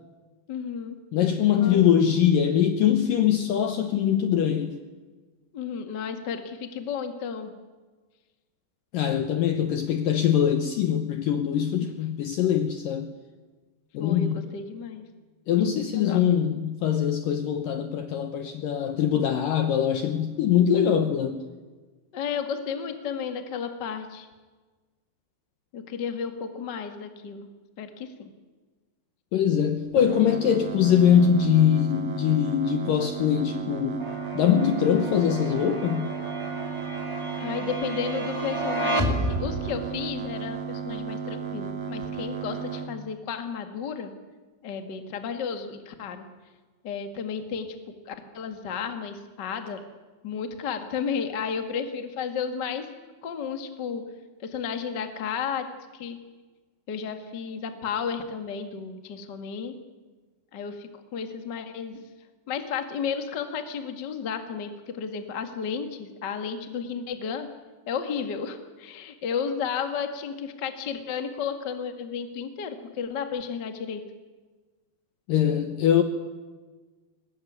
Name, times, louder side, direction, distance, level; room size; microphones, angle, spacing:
voice 1, 0.5-1.0 1.6-1.8 5.5-7.5 14.0-15.0 15.9-16.2 22.1-24.3 25.7-27.5 27.8-28.3 37.4-44.1 44.6-46.2 46.8-47.7 48.0-49.8 50.2-52.8 53.2-54.0 54.4-55.6 55.9-56.2 56.9-59.8 60.5-62.0 62.5-67.5 67.9-74.0, left 6 dB, 50° left, 1.2 m, -33 dB
voice 2, 1.1-4.8 8.9-13.1 13.9-14.5 15.5-21.4 29.3-34.1 34.3-36.1 75.3-76.0, left 9 dB, 70° left, 2.1 m, -22 dB
sound 1, 29.9-42.9, right 7 dB, 60° right, 4.4 m, -34 dB
sound 2, 34.0-39.9, right 1 dB, 15° right, 0.9 m, -32 dB
22.5 x 20.0 x 9.4 m
omnidirectional pair, 5.1 m